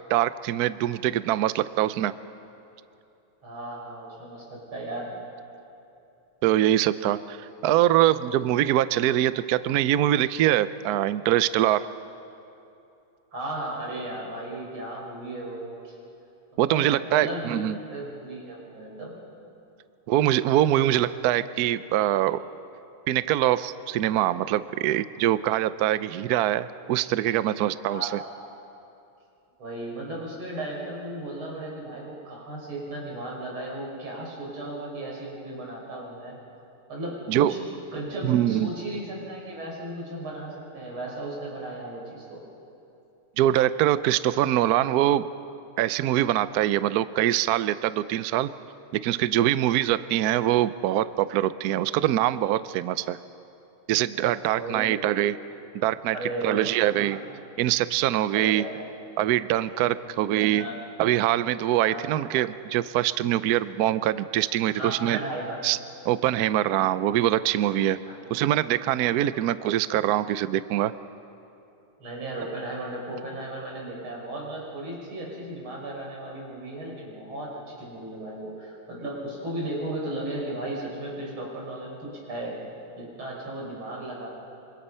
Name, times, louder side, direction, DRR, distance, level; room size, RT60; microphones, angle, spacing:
voice 1, 0.1-2.1 6.4-7.4 7.6-11.8 16.6-17.8 20.1-22.4 23.1-28.2 37.3-37.5 38.2-38.7 43.4-45.3 45.8-48.5 49.0-53.2 53.9-55.4 55.7-56.2 56.4-57.2 57.6-58.6 59.2-60.6 61.0-65.2 65.6-65.8 66.0-68.0 68.3-70.9, right 13 dB, 90° right, 14 dB, 0.8 m, -23 dB
voice 2, 3.4-5.1 13.3-16.0 16.7-16.9 17.1-17.6 17.9-19.2 27.9-28.4 29.6-36.4 36.9-37.6 37.9-42.4 54.5-55.0 56.1-57.2 58.3-58.9 60.0-60.8 61.9-62.2 64.7-65.7 68.1-68.2 69.3-69.4 72.0-82.6 83.0-84.3, right 1 dB, 70° right, -3 dB, 6.1 m, -35 dB
26.0 x 25.0 x 5.6 m, 2.8 s
omnidirectional pair, 2.4 m